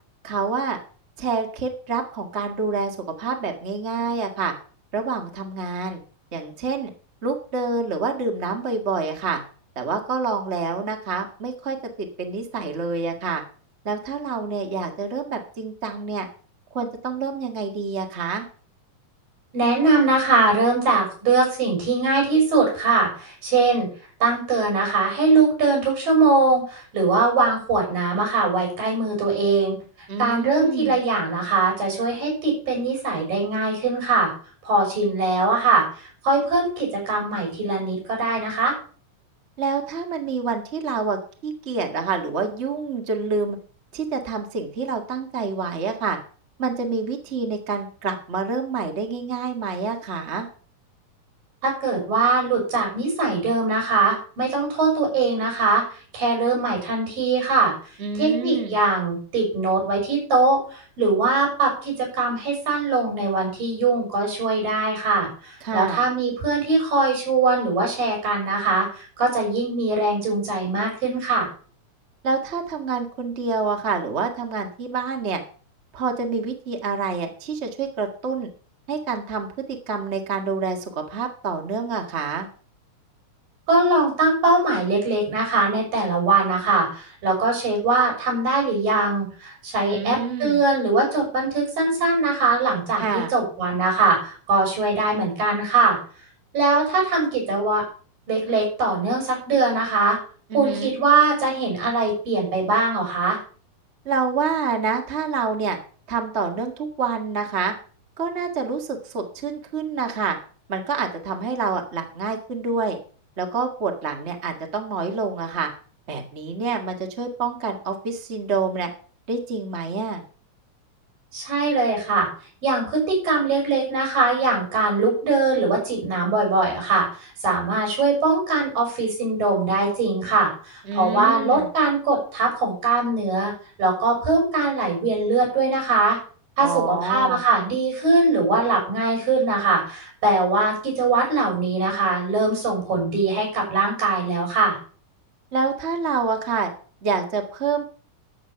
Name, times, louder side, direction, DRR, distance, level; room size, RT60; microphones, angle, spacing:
voice 1, 0.2-0.8 1.2-4.5 4.9-6.0 6.3-6.9 7.2-9.4 9.7-13.4 13.8-16.3 16.7-18.4 30.1-31.0 39.6-43.6 43.9-46.2 46.6-50.5 58.0-58.8 65.6-66.0 72.2-75.4 75.9-78.5 78.9-82.5 89.9-90.6 93.0-93.3 100.5-100.9 104.0-105.8 106.1-107.7 108.2-110.4 110.7-113.0 113.4-115.7 116.1-118.9 119.3-120.2 130.8-131.7 136.6-137.4 145.5-146.7 147.0-147.8, right 5 dB, 30° right, 3 dB, 1.3 m, -27 dB
voice 2, 19.5-23.9 24.2-29.8 30.2-34.3 34.7-38.7 51.6-55.8 56.1-57.7 58.2-71.5 83.7-96.0 96.5-97.8 98.3-100.2 100.5-103.4 121.3-122.3 122.6-127.1 127.4-133.5 133.8-136.2 136.6-144.8, right 3 dB, 90° right, 0 dB, 7.7 m, -21 dB
12.5 x 7.1 x 5.7 m, 0.41 s
omnidirectional pair, 3.9 m